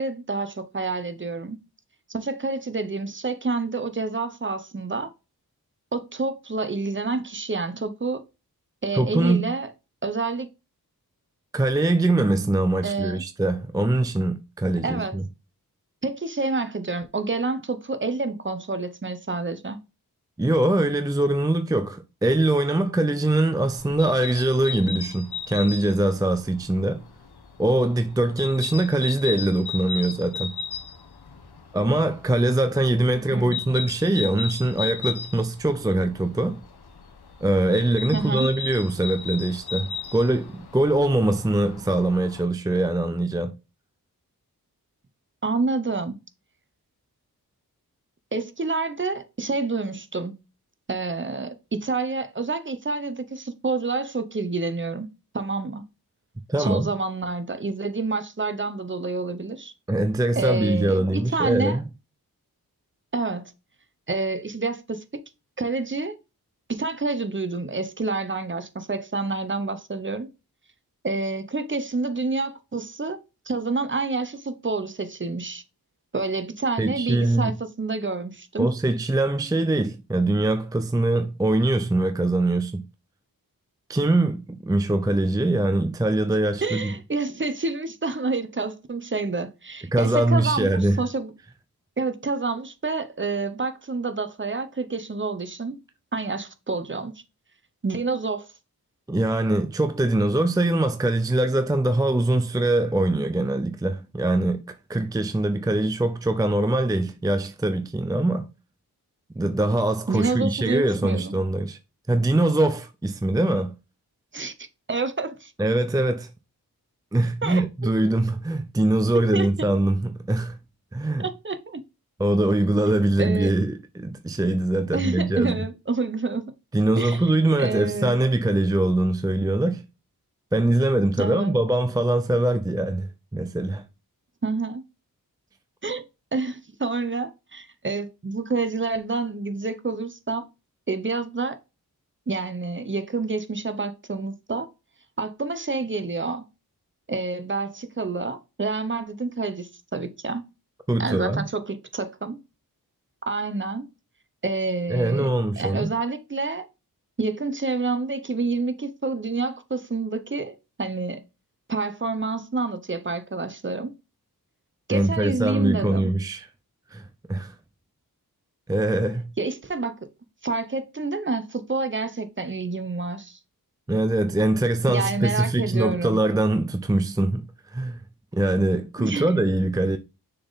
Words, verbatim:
daha çok hayal ediyorum. Sonuçta kaleci dediğimiz şey kendi o ceza sahasında o topla ilgilenen kişi yani topu e, Topun eliyle özellik kaleye girmemesini amaçlıyor e, işte. Onun için kaleci ismi. evet. Peki şey merak ediyorum. O gelen topu elle mi kontrol etmeli sadece? Yo, öyle bir zorunluluk yok. Elle oynamak kalecinin aslında ayrıcalığı gibi düşün. Kendi ceza sahası içinde. O dikdörtgenin dışında kaleci de elle dokunamıyor zaten. Ama kale zaten yedi metre Hmm. boyutunda bir şey ya. Onun için ayakla tutması çok zor her topu. Ee, Hı ellerini hı. kullanabiliyor bu sebeple de işte. Gol, gol olmamasını sağlamaya çalışıyor yani, anlayacağın. Anladım. Eskilerde şey duymuştum. Ee, İtalya, özellikle İtalya'daki futbolcular çok ilgileniyorum. Tamam mı? Son Tamam. zamanlarda izlediğim maçlardan da dolayı olabilir. Enteresan bilgi Ee, bir alanıymış. Ee? tane evet ee, işte biraz spesifik kaleci bir tane kaleci duydum eskilerden gerçekten seksenlerden bahsediyorum. Ee, kırk yaşında Dünya Kupası kazanan en yaşlı futbolcu seçilmiş. Böyle bir tane bilgi Peki sayfasında o görmüştüm. seçilen bir şey değil. Ya Dünya Kupası'nı oynuyorsun ve kazanıyorsun. Kimmiş o kaleci? Yani İtalya'da yaşlı bir Ya seçilmişten hayır kastım şeydi. Ya işte kazanmış kazanmış yani. sonuçta evet kazanmış ve e, baktığında dataya kırk yaşında olduğu için en yaşlı futbolcu olmuş. Dinozor. Yani çok da dinozor sayılmaz. Kaleciler zaten daha uzun süre oynuyor genellikle. Yani k- kırk yaşında bir kaleci çok çok anormal değil. Yaşlı tabii ki yine ama da- daha az koşu Dinozor'u içeriyor ya duymuş sonuçta muydun? onlar için. Ha, Dinozof ismi değil mi? Evet. Evet, evet. Duydum. Dinozor dedin sandım. O da uygulanabilir E, bir şeydi zaten, mecazdı. evet. o yüzden. Dinozof'u duydum, evet, E, efsane bir kaleci olduğunu söylüyorlar. Ben izlemedim tabii ama evet. babam falan severdi yani mesela. Hı hı. Sonra e, bu kalecilerden gidecek olursam e, biraz da yani yakın geçmişe baktığımızda aklıma şey geliyor. E, Belçikalı Real Madrid'in kalecisi tabii ki. Yani Kurtuğa. zaten çok büyük bir takım. Aynen. E, E, ne olmuş Yani ona? özellikle yakın çevremde iki bin yirmi iki FIFA Dünya Kupası'ndaki hani performansını anlatıyor hep arkadaşlarım. Geçen Enteresan izleyeyim bir dedim. konuymuş. E, Ya işte bak fark ettin değil mi? Futbola gerçekten ilgim var. evet, evet, enteresan Yani merak spesifik ediyorum. noktalardan tutmuşsun. Yani Kurtuğa da iyi bir kaleci.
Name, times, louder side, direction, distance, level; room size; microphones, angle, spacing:
voice 1, 0.0-1.6 2.1-5.1 5.9-8.2 8.8-9.7 10.0-10.5 12.8-13.2 14.8-15.1 16.0-19.8 33.1-33.6 38.1-38.5 45.4-46.1 48.3-50.4 50.9-55.1 55.3-55.9 56.6-59.7 60.4-61.8 63.1-63.5 64.1-65.0 65.6-66.2 66.7-70.3 71.0-73.2 73.5-75.6 76.1-78.7 86.6-91.3 92.0-95.8 96.1-97.1 97.8-98.5 110.1-111.4 114.3-114.5 114.9-115.5 117.4-118.1 119.3-119.7 121.2-121.8 123.2-123.5 124.9-126.5 127.0-127.2 127.6-128.2 131.2-131.6 134.4-134.8 135.8-136.0 136.3-140.4 140.9-141.6 142.3-144.7 145.2-146.5 147.1-150.4 151.0-152.4 153.3-153.9 154.4-155.3 155.6-156.7 157.2-161.2 161.7-163.9 164.9-166.1 169.4-170.0 170.4-173.4 174.9-176.2 179.0-179.3, right 3 dB, 30° right, 0.9 m, -28 dB
voice 2, 8.9-9.5 11.5-15.2 20.4-27.0 27.6-30.5 31.7-36.6 37.4-43.5 56.5-56.9 59.9-61.8 76.8-77.6 78.6-82.8 83.9-86.9 89.9-91.0 99.1-108.5 109.4-111.8 112.1-113.7 115.6-116.3 117.1-120.6 120.9-121.3 122.2-125.7 126.7-129.9 130.5-133.9 150.9-151.4 154.9-155.9 164.9-166.5 166.9-167.5 168.7-169.3 173.9-178.0 178.3-180.0, right 2 dB, 10° right, 0.5 m, -23 dB
sound 1, 23.6-42.4, left 6 dB, 85° left, 1.1 m, -36 dB
6.6 x 3.9 x 4.1 m
wide cardioid pair, 80°, 38 cm